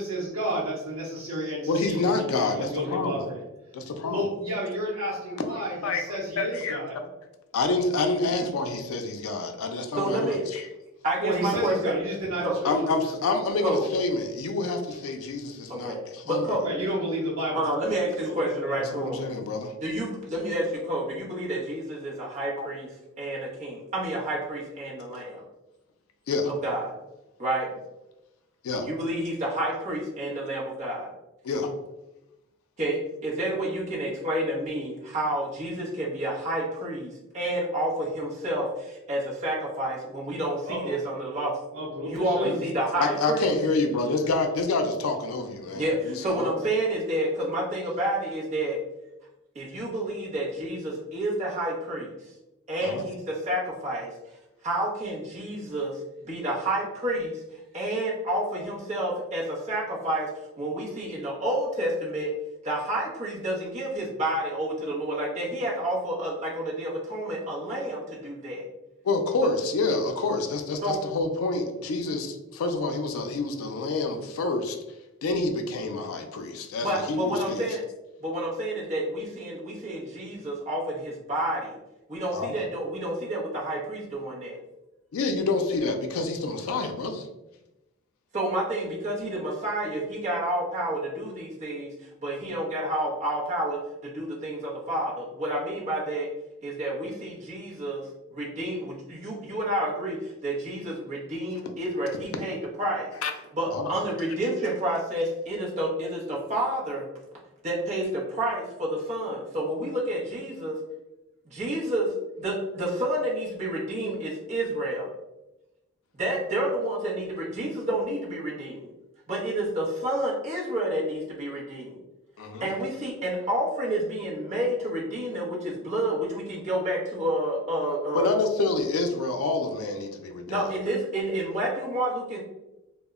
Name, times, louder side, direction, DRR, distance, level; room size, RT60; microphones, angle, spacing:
voice 1, 0.0-3.4 4.0-7.0 11.2-12.5 12.8-12.9 16.6-17.6 18.0-18.8 40.6-41.0 41.7-42.6, equal, 90° right, -8 dB, 0.7 m, -31 dB
voice 2, 1.7-3.3 3.7-4.3 5.8-6.0 6.4-6.8 7.5-10.7 12.6-16.5 18.9-19.7 22.6-22.7 26.3-26.5 28.6-28.9 31.4-31.7 42.4-42.5 43.0-46.5 52.8-53.0 69.0-74.8 75.2-77.6 82.3-82.6 85.1-87.3 92.8-92.9 103.2-103.3 103.7-103.9 122.4-122.7 128.1-130.7, left 3 dB, 85° left, 6 dB, 0.4 m, -28 dB
voice 3, 10.0-10.5 11.0-12.0 12.4-12.6 13.6-13.9 15.7-16.6 17.5-19.2 19.8-25.4 26.5-27.0 27.4-27.7 28.8-31.1 32.8-41.5 42.1-43.5 45.7-48.8 49.5-52.1 52.7-54.1 54.6-57.4 57.7-60.3 60.6-62.3 62.6-68.6 70.8-71.0 76.8-77.8 78.2-81.8 82.1-84.6 88.3-91.9 92.2-96.3 96.6-98.1 98.3-103.1 103.5-107.1 107.6-110.8 111.5-115.1 116.1-118.9 119.3-122.0 122.6-128.3 130.5-132.4, right 1 dB, 35° right, -4 dB, 0.6 m, -29 dB
2.0 x 2.0 x 3.5 m, 0.97 s
head